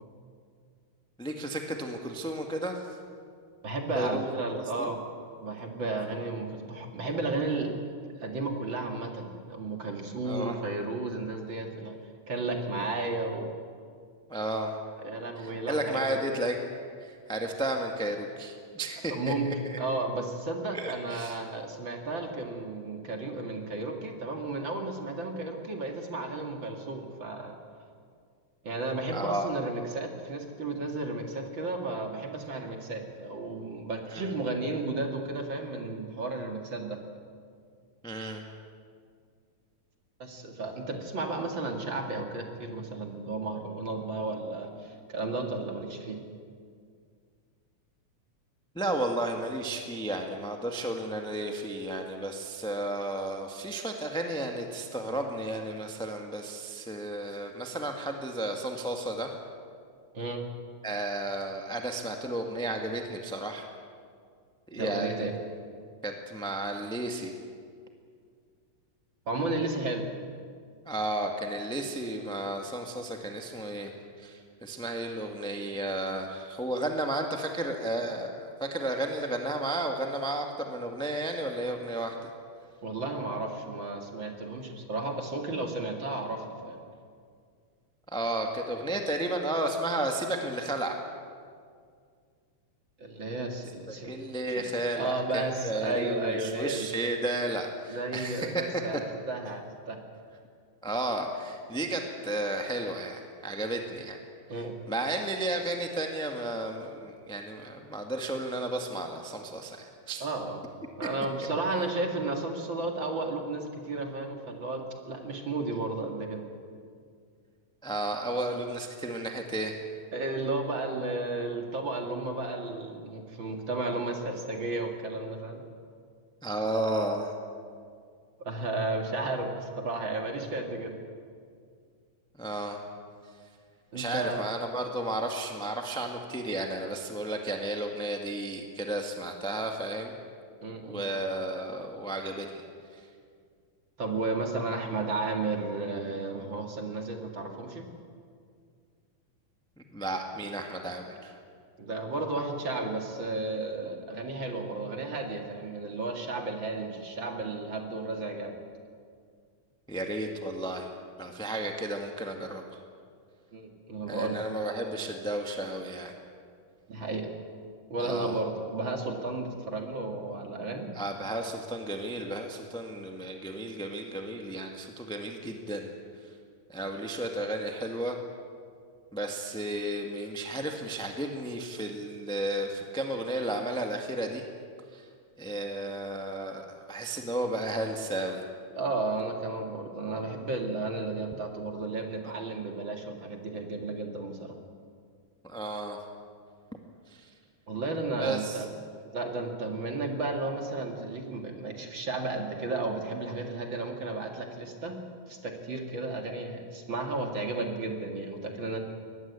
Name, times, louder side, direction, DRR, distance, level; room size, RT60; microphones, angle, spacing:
voice 1, 1.2-2.8 3.9-4.3 4.5-4.9 10.2-10.6 14.3-14.8 15.4-16.6 17.0-19.8 20.7-21.4 29.1-29.5 34.1-34.3 38.0-38.4 48.7-59.3 60.8-63.7 64.7-65.3 66.0-67.3 70.9-82.2 88.1-91.0 93.9-98.6 100.8-104.2 104.5-104.6 104.9-110.2 117.8-119.9 126.4-127.3 132.4-132.8 133.9-140.1 140.8-142.6 142.9-143.1 149.9-151.4 159.9-160.9 161.2-162.8 164.1-166.1 168.0-168.3 170.9-175.9 176.7-178.2 179.1-184.4 184.9-185.1 185.4-188.4 195.4-196.0 197.1-197.3 198.2-198.6, right 1 dB, 5° left, 3 dB, 0.8 m, -33 dB
voice 2, 3.6-5.0 5.4-7.8 8.2-11.9 12.3-13.5 15.0-16.3 19.0-27.6 28.6-37.0 40.2-46.2 60.1-60.4 64.7-65.3 69.3-70.1 82.8-86.8 93.0-94.1 94.5-94.6 95.0-96.9 97.9-100.0 104.5-104.7 110.2-110.6 111.0-116.4 120.1-125.6 128.4-131.0 133.9-134.4 140.6-141.0 144.0-147.9 151.8-158.5 163.5-164.4 166.9-167.3 167.9-170.9 188.8-194.6 197.7-198.7 199.1-205.0 205.3-208.8, right 2 dB, 40° right, 3 dB, 2.4 m, -33 dB
23.5 x 19.0 x 8.3 m, 2.1 s
omnidirectional pair, 3.7 m